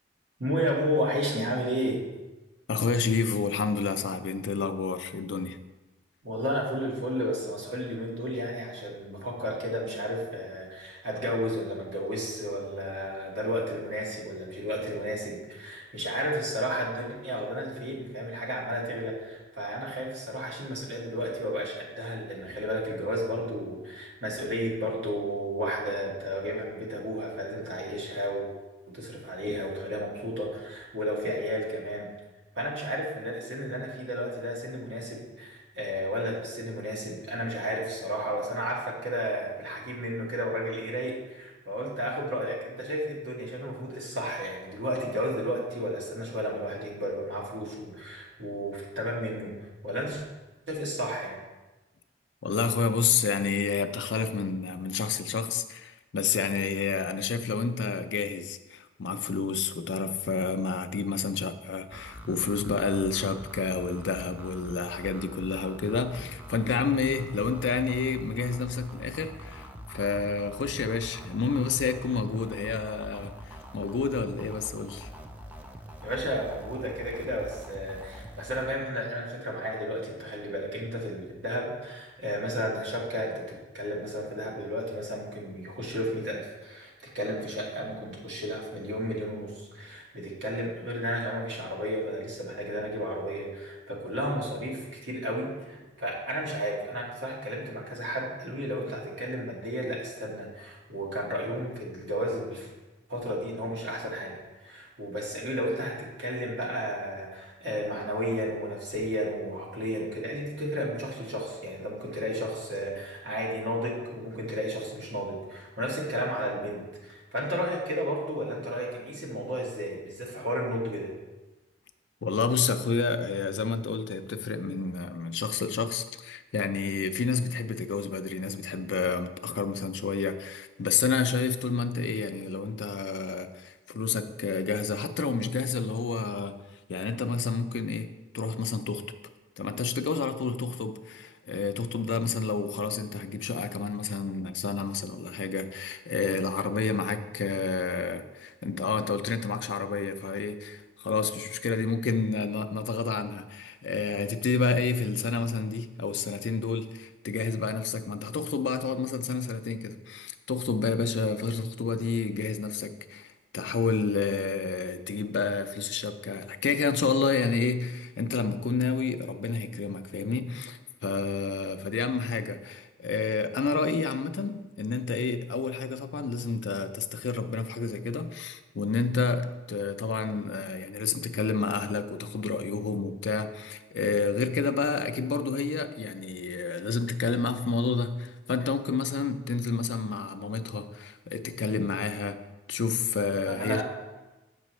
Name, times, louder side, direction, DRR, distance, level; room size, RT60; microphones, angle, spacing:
voice 1, 0.4-2.0 6.2-28.5 28.9-32.1 32.6-49.5 49.8-50.2 50.7-51.4 76.0-83.4 83.7-102.7 103.1-121.1 193.5-193.8, equal, 80° right, -3 dB, 1.8 m, -32 dB
voice 2, 2.7-5.6 52.4-75.1 122.2-136.5 136.9-139.1 139.6-192.4 192.7-193.8, left 5 dB, 75° left, 10 dB, 0.4 m, -29 dB
sound 1, 61.9-78.7, equal, 10° right, 0.4 m, -44 dB
7.4 x 6.1 x 3.1 m, 1.1 s
head